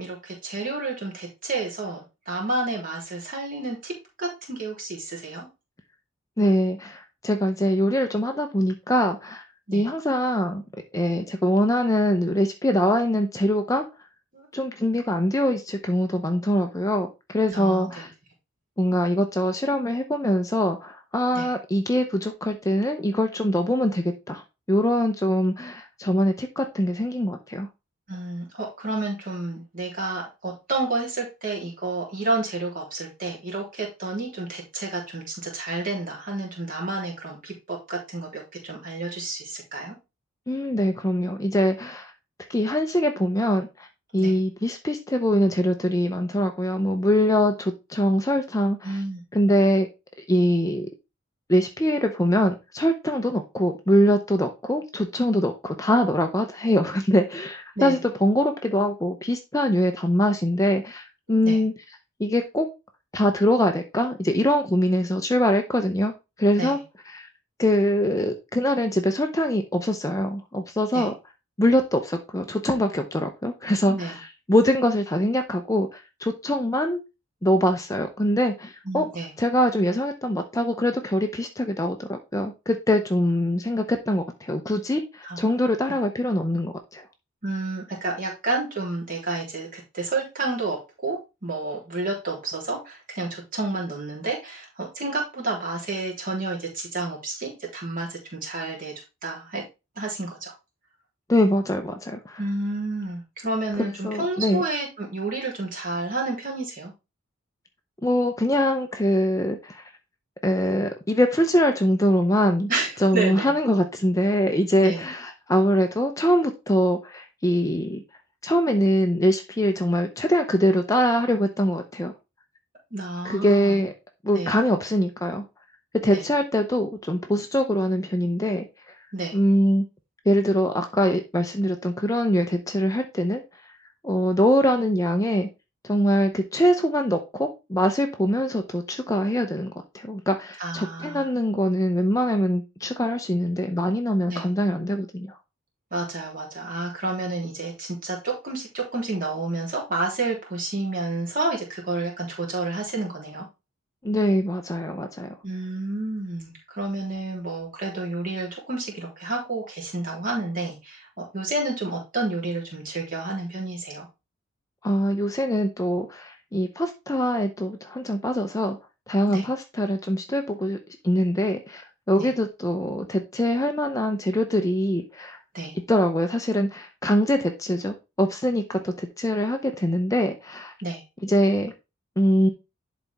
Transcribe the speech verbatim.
이렇게 재료를 좀 대체해서 나만의 맛을 살리는 팁 같은 게 혹시 있으세요? 네. 제가 이제 요리를 좀 하다 보니까 이 네. 항상 예 제가 원하는 레시피에 나와 있는 재료가 좀 준비가 안 되어 있을 경우도 많더라고요. 그래서 아 네네. 뭔가 이것저것 실험을 해 보면서 '아 네. 이게 부족할 때는 이걸 좀 넣어 보면 되겠다.' 요런 좀 저만의 팁 같은 게 생긴 것 같아요. 음. 어 그러면 좀 내가 어떤 거 했을 때 이거 이런 재료가 없을 때 이렇게 했더니 좀 대체가 좀 진짜 잘 된다 하는 좀 나만의 그런 비법 같은 거 몇 개 좀 알려주실 수 있을까요? 음 네 그럼요. 이제 특히 한식에 보면 네. 이 비슷비슷해 보이는 재료들이 많더라고요. 뭐 물엿, 조청, 설탕. 음. 근데 이 레시피를 보면 설탕도 넣고 물엿도 넣고 조청도 넣고 다 넣으라고 하드 해요. 근데 사실 네. 또 번거롭기도 하고 비슷한 류의 단맛인데 네. 음 '이게 꼭 다 들어가야 될까?' 이제 이런 고민에서 출발을 했거든요. 그래서 네. 그 그날은 집에 설탕이 없었어요. 없어서 네. 물엿도 없었고요. 조청밖에 없더라고요. 그래서 네. 모든 것을 다 생략하고 조청만 넣어 봤어요. 근데 어 음 네. 제가 좀 예상했던 맛하고 그래도 결이 비슷하게 나오더라고요. 그때 좀 생각했던 것 같아요. 굳이 아 정도를 네. 따라갈 필요는 없는 것 같아요. 음 그러니까 약간 좀 내가 이제 그때 설탕도 없고 뭐 물엿도 없어서 그냥 조청만 넣었는데 어 생각보다 맛에 전혀 이제 지장 없이 이제 단맛을 좀 잘 내줬다 했 하신 거죠? 네 맞아요, 맞아요. 음 그러면은 좀 그래서 네. 평소에 좀 요리를 좀 잘하는 편이세요? 뭐 그냥 그 에 입에 풀칠할 정도로만 좀 네네. 하는 것 같은데 이제 네. 아무래도 처음부터 이 처음에는 레시피를 정말 최대한 그대로 따라하려고 했던 것 같아요. 아 그게 뭐 네. 감이 없으니까요. 그 네. 대체할 때도 좀 보수적으로 하는 편인데 네. 음 예를 들어 아까 예 말씀드렸던 그런 류의 대체를 할 때는 어 넣으라는 양에 정말 그 최소만 넣고 맛을 보면서 더 추가해야 되는 것 같아요. 그러니까 적게 아. 넣는 거는 웬만하면 추가를 할 수 있는데 많이 넣으면 네. 감당이 안 되거든요. 맞아요, 맞아. 아 그러면은 이제 진짜 쪼끔씩 쪼끔씩 넣으면서 맛을 보시면서 이제 그거를 약간 조절을 하시는 거네요. 네 맞아요, 맞아요. 음 그러면은 뭐 그래도 요리를 쪼끔씩 이렇게 하고 계신다고 하는데 어 요새는 좀 어떤 요리를 좀 즐겨 하는 편이세요? 아 요새는 또 이 파스타에 또 한창 빠져서 다양한 네. 파스타를 좀 시도해 보고 이 있는데 네. 여기도 또 대체할 만한 재료들이 네. 있더라고요. 사실은 강제 대체죠. 없으니까 또 대체를 하게 되는데 네. 이제 음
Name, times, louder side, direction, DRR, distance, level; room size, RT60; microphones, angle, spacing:
voice 1, 0.0-2.0 2.2-5.5 9.7-9.9 14.3-14.5 17.5-18.1 21.3-21.5 28.1-39.9 44.2-44.4 48.8-49.2 57.7-58.0 61.3-61.6 66.6-66.8 70.9-71.1 73.8-74.2 78.8-79.3 85.2-85.4 87.4-98.9 99.2-99.6 99.9-100.5 102.4-106.9 112.7-113.5 114.7-115.0 122.9-123.7 124.3-124.6 126.1-126.3 129.1-129.4 140.6-141.2 144.3-144.5 145.9-153.4 155.4-164.1 169.3-169.5 172.2-172.3 175.5-175.8 180.8-181.0, right 2 dB, 40° right, -2 dB, 3.3 m, -30 dB
voice 2, 6.4-9.5 9.7-10.6 10.9-13.9 14.5-18.1 18.8-24.4 24.7-27.7 40.5-42.1 42.5-43.9 44.1-49.0 49.3-49.9 50.3-50.9 51.5-61.7 62.2-62.7 63.1-66.1 66.4-66.8 67.1-67.3 67.6-71.1 71.6-77.0 77.4-79.1 79.4-87.1 101.3-102.4 103.8-104.6 108.0-109.8 110.4-112.7 113.0-118.0 118.4-122.1 123.2-123.9 124.2-125.4 126.0-128.9 129.3-129.8 130.3-133.7 134.0-135.5 135.8-145.4 154.0-155.4 164.8-168.8 169.1-170.8 171.0-175.4 175.9-180.7 181.2-181.7 182.2-182.5, equal, 15° left, 6 dB, 0.6 m, -23 dB
11.0 x 4.2 x 3.5 m, 0.26 s
head